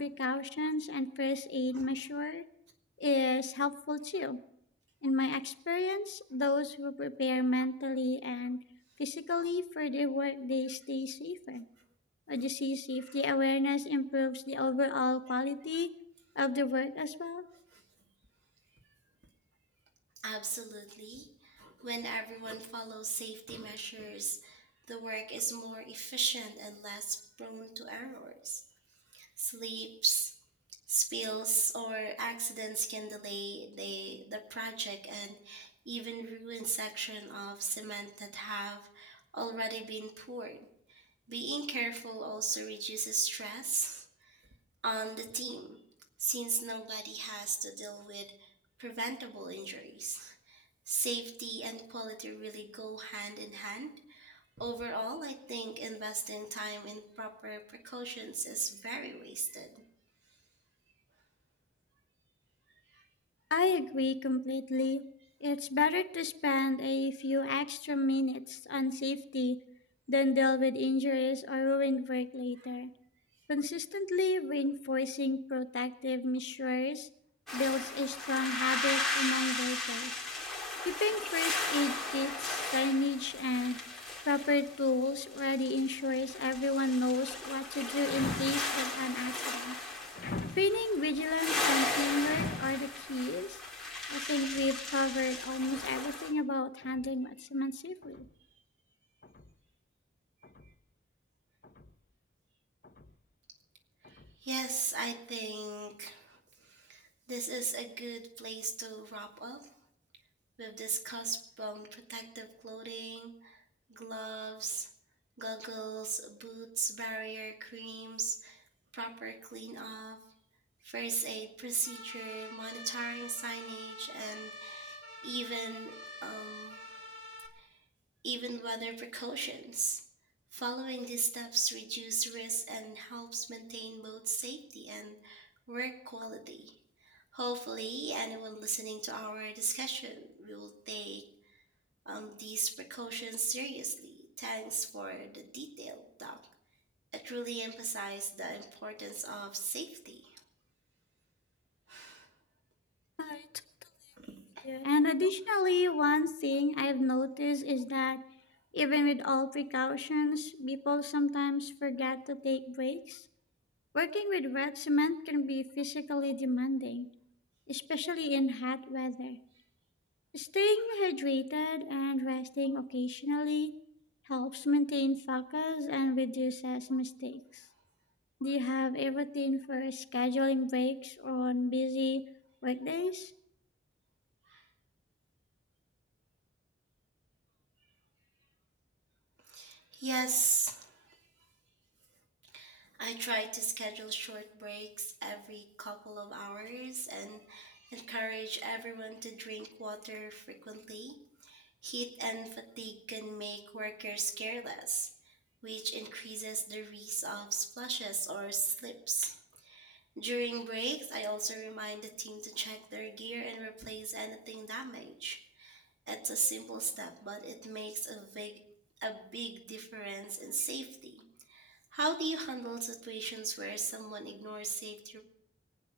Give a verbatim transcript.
precautions and first aid measure is helpful too. In my experience, those who prepare mentally and physically for their work they stay safer. Or do you see safety awareness improves the overall quality of the work as well? Absolutely. When everyone follows safety measures, the work is more efficient and less prone to errors. Sleeps, spills, or accidents can delay the, the project and even ruin section of cement that have already been poured. Being careful also reduces stress on the team since nobody has to deal with preventable injuries. Safety and quality really go hand in hand. Overall, I think investing time in proper precautions is very wasted. I agree completely. It's better to spend a few extra minutes on safety than deal with injuries or ruined work later. Consistently reinforcing protective measures builds a strong habit among workers. Keeping first aid kits, signage, and proper tools ready ensures everyone knows what to do in case of an accident. Training, vigilance, and teamwork are the keys. I think we've covered almost everything about handling cement safely. Yes, I think this is a good place to wrap up. We've discussed um, protective clothing, gloves, goggles, boots, barrier creams, proper clean off, first aid procedure, monitoring signage, and even um, even weather precautions. Following these steps reduce risk and helps maintain both safety and work quality. Hopefully, anyone listening to our discussion will take um, these precautions seriously. Thanks for the detailed talk. It really emphasized the importance of safety. I totally agree. And additionally, one thing I've noticed is that even with all precautions, people sometimes forget to take breaks. Working with wet cement can be physically demanding, especially in hot weather. Staying hydrated and resting occasionally helps maintain focus and reduces mistakes. Do you have a routine for scheduling breaks on busy workdays? Yes, I try to schedule short breaks every couple of hours and encourage everyone to drink water frequently. Heat and fatigue can make workers careless, which increases the risk of splashes or slips. During breaks, I also remind the team to check their gear and replace anything damaged. It's a simple step, but it makes a big, a big difference in safety. How do you handle situations where someone ignores safety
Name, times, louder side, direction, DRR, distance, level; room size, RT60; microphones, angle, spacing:
voice 1, 0.0-2.4 3.0-4.4 5.0-8.6 9.0-11.6 12.3-15.9 16.4-17.5 63.5-65.0 65.4-69.6 70.1-72.9 73.5-77.1 77.5-80.2 80.9-83.8 84.3-89.7 90.6-93.6 94.1-98.2 153.2-153.4 154.6-158.2 158.7-163.2 163.9-167.1 167.7-169.4 170.3-173.7 174.3-177.4 178.4-182.2 182.6-183.3, left 3 dB, 80° left, 11 dB, 0.8 m, -31 dB
voice 2, 20.2-28.6 29.1-30.3 30.9-44.4 44.8-45.8 46.2-48.5 48.8-59.7 62.9-63.0 72.6-72.8 93.6-93.7 104.0-109.6 110.6-113.6 113.9-114.9 115.4-118.6 118.9-120.2 120.8-125.9 126.2-127.0 127.6-127.7 128.2-130.0 130.5-136.7 137.0-141.2 141.5-141.6 142.1-146.4 147.1-150.4 151.9-152.3 154.2-154.7 184.5-184.7 189.5-191.2 192.5-201.1 201.4-205.3 205.6-218.6 219.0-221.2 221.5-225.2, right 3 dB, 90° right, 3 dB, 2.5 m, -38 dB
sound 1, 77.5-96.3, left 2 dB, ahead, 2.5 m, -37 dB
sound 2, 88.1-88.7 90.1-90.8 92.2-92.9 94.4-94.8 95.6-96.0 96.8-97.2 98.0-98.4 99.2-99.6 100.4-100.8 101.6-102.0 102.8-103.2 104.0-104.4, left 3 dB, 50° left, 0.7 m, -42 dB
sound 3, 121.8-127.5, left 1 dB, 65° right, 2.7 m, -47 dB
24.5 x 9.0 x 5.0 m, 0.70 s
head